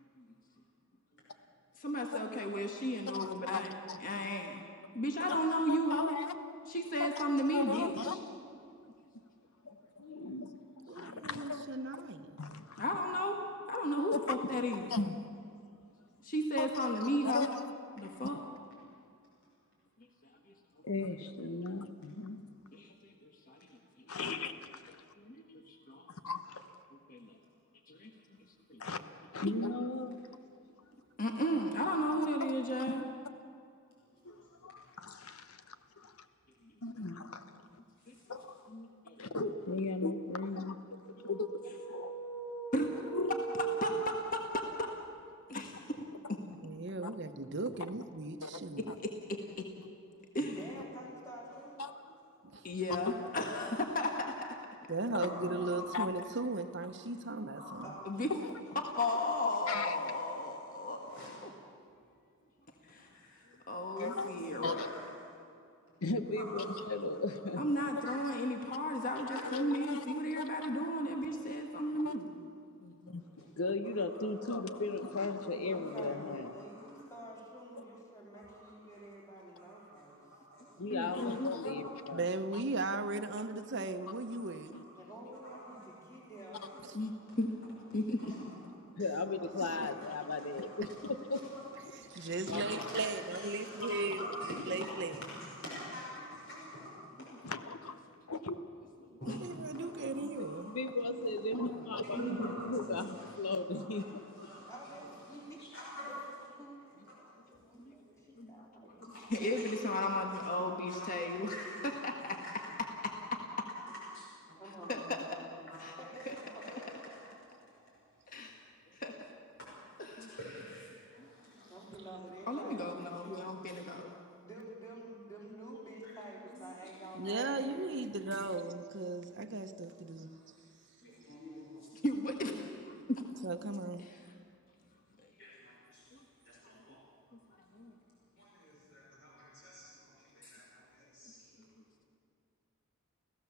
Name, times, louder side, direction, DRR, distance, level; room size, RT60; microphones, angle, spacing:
voice 1, 1.8-3.7 4.0-4.6 4.9-6.1 6.7-7.9 11.1-11.2 12.8-13.4 13.7-14.9 16.2-17.5 18.0-18.4 22.7-23.8 25.2-26.1 27.1-27.4 27.9-28.1 28.7-28.8 31.2-33.0 38.7-39.2 42.7-43.1 43.5-44.4 44.8-44.9 45.5-45.9 49.6-49.7 50.3-50.6 52.6-54.1 58.0-58.3 59.0-61.5 62.9-63.1 63.7-64.9 67.6-72.3 72.8-72.9 80.9-81.5 86.9-87.5 87.9-88.3 99.3-99.4 107.8-107.9 108.4-111.5 112.0-112.1 114.9-115.2 115.8-115.9 116.3-116.4 118.3-118.5 119.0-119.2 120.0-120.4 121.2-121.3 122.5-124.1 132.0-133.2 137.7-137.9, left 1 dB, 40° left, 3 dB, 1.5 m, -35 dB
voice 2, 3.2-4.0 5.3-5.4 5.7-6.4 7.0-7.1 7.5-8.2 9.7-10.6 10.9-11.6 12.4-12.9 14.3-14.6 14.9-15.2 16.6-16.9 17.2-17.6 20.8-22.5 24.1-25.0 26.1-26.7 28.8-29.0 29.3-30.2 34.2-36.2 36.8-37.7 38.3-38.7 39.2-42.1 43.1-43.3 48.4-49.0 51.8-51.9 55.9-56.2 58.3-58.5 59.7-60.0 64.0-64.9 66.0-67.6 69.2-70.5 72.0-72.1 73.1-76.6 80.8-82.3 84.7-84.8 89.0-91.4 92.5-92.6 97.4-98.0 98.3-98.6 100.2-104.5, left 3 dB, 80° left, 10 dB, 1.0 m, -37 dB
voice 3, 10.9-12.4 46.4-48.9 52.4-52.7 54.9-57.9 82.1-84.8 86.8-87.0 89.8-89.9 91.9-95.2 99.1-100.7 127.1-130.3 133.4-134.1, right 3 dB, 55° right, 8 dB, 1.0 m, -37 dB
sound 1, 41.2-44.8, right 6 dB, 5° right, 1.6 m, -39 dB
voice 4, 50.2-51.8 57.8-58.4 58.7-59.0 75.7-80.2 80.6-80.8 85.0-86.6 104.7-105.6 106.0-106.2 106.6-106.7 107.2-108.9 114.6-116.9 121.7-123.6 124.4-127.7, right 1 dB, 15° left, -3 dB, 4.1 m, -50 dB
voice 5, 55.2-55.8 57.5-57.9 60.0-61.3 63.1-63.5 64.0-65.1 66.4-66.7 67.8-68.2 68.6-69.4 71.8-71.9 73.8-74.3 74.7-74.8 75.7-76.0 76.7-76.9 78.4-78.6 78.9-79.0 79.6-80.7 81.0-81.8 84.1-84.8 85.4-85.9 86.5-86.7 87.2-87.4 88.2-88.4 89.3-89.4 89.8-90.9 91.6-91.7 91.9-93.0 93.3-94.9 95.4-96.9 97.2-97.3 99.2-100.8 102.0-103.1 103.4-104.0 104.4-105.0 105.6-106.1 109.1-109.7 110.3-110.4 110.9-112.7 113.9-114.0 114.8-114.9 115.7-115.9 120.1-120.9 121.1-121.7 126.1-126.2 126.8-126.9 127.3-127.4 127.8-128.0 131.0-131.9 135.4-136.1 136.5-137.0 138.4-139.9 140.2-140.6 140.9-141.4, equal, 55° left, -5 dB, 5.8 m, -47 dB
29.5 x 15.5 x 7.2 m, 2.3 s
head